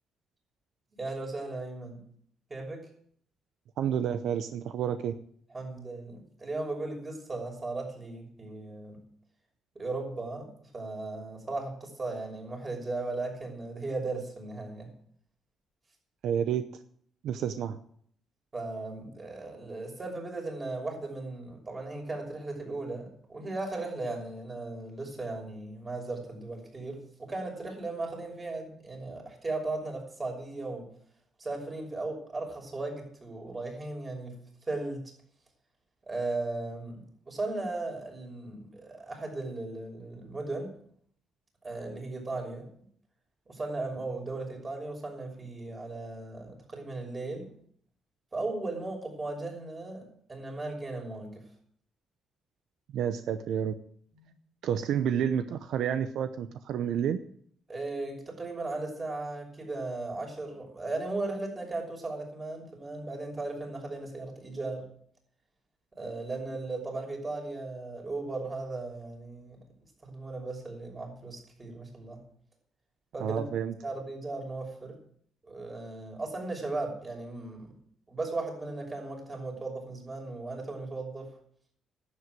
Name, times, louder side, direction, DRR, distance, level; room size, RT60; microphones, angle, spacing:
voice 1, 1.0-2.0 2.5-2.9 5.5-9.0 9.7-14.9 18.5-30.9 31.4-34.4 34.7-35.1 36.1-40.7 41.6-42.7 43.5-47.5 48.3-50.0 50.3-51.4 54.1-54.3 57.7-64.9 66.0-69.6 70.0-72.2 73.1-73.4 73.8-75.0 75.4-77.7 78.1-81.3, right 2 dB, 30° right, 1 dB, 5.9 m, -37 dB
voice 2, 3.8-5.1 16.2-16.6 17.2-17.8 52.9-53.7 54.6-57.2 73.2-73.7, right 8 dB, 80° right, 10 dB, 0.7 m, -29 dB
11.5 x 8.3 x 9.2 m, 0.62 s
cardioid pair, 90°, 0 cm